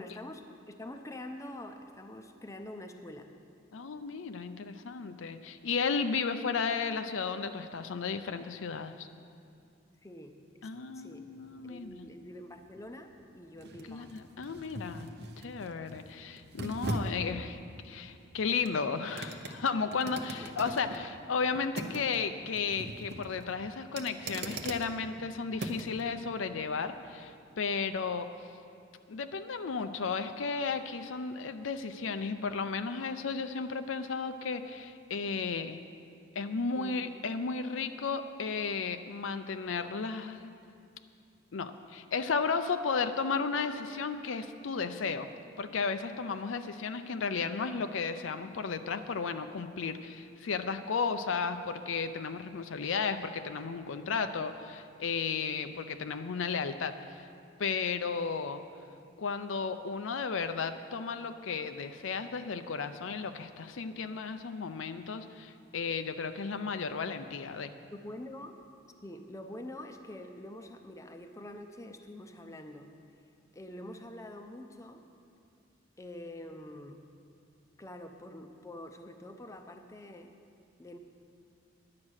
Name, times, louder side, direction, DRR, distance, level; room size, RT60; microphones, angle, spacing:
voice 1, 0.0-3.3 10.0-10.7 10.9-11.3 11.6-14.1 20.4-20.5 36.7-37.1 67.9-68.6 69.0-72.9 73.5-75.1 76.0-77.0 77.8-80.3 80.8-81.0, left 1 dB, 15° left, 5 dB, 0.6 m, -46 dB
voice 2, 3.7-9.1 10.6-12.1 13.9-17.6 17.8-28.3 29.1-35.8 36.4-40.5 41.5-45.3 45.6-57.3 57.6-58.6 59.2-67.7, left 5 dB, 80° left, 9 dB, 0.5 m, -34 dB
sound 1, 11.3-26.0 26.5-26.6, right 1 dB, 55° right, 0.8 m, -42 dB
10.5 x 8.5 x 6.3 m, 2.5 s
head